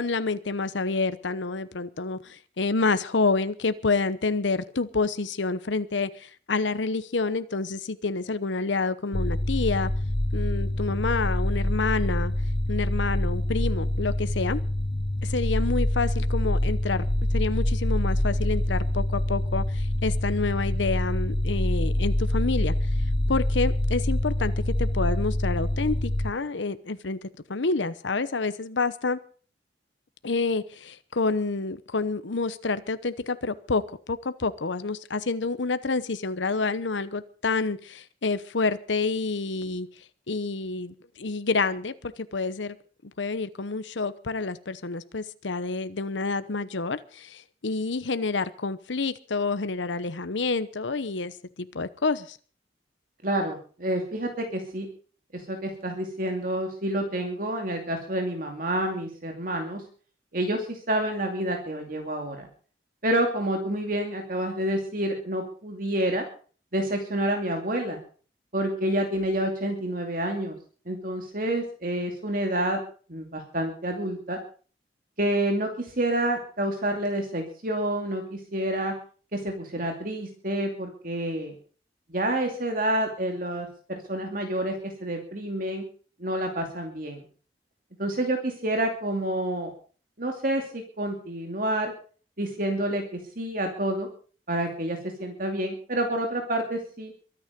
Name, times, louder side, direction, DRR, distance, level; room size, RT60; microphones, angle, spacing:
voice 1, 0.0-9.9 10.3-12.3 12.7-14.6 15.2-17.1 17.3-22.7 23.3-29.2 30.2-39.9 40.3-42.8 43.2-52.4, left 3 dB, 90° left, 13 dB, 0.9 m, -28 dB
sound 1, 9.1-26.3, left 1 dB, 30° left, 0.7 m, -26 dB
voice 2, 53.2-54.9 55.3-59.8 60.3-62.5 63.0-66.2 66.7-68.0 68.5-70.6 70.9-72.8 73.1-74.4 75.2-79.0 79.3-81.6 82.1-85.9 86.2-87.2 88.0-89.7 90.2-91.9 92.4-94.1 94.5-97.1, right 1 dB, 50° right, 3 dB, 2.6 m, -28 dB
23.0 x 9.5 x 5.3 m, 0.41 s
head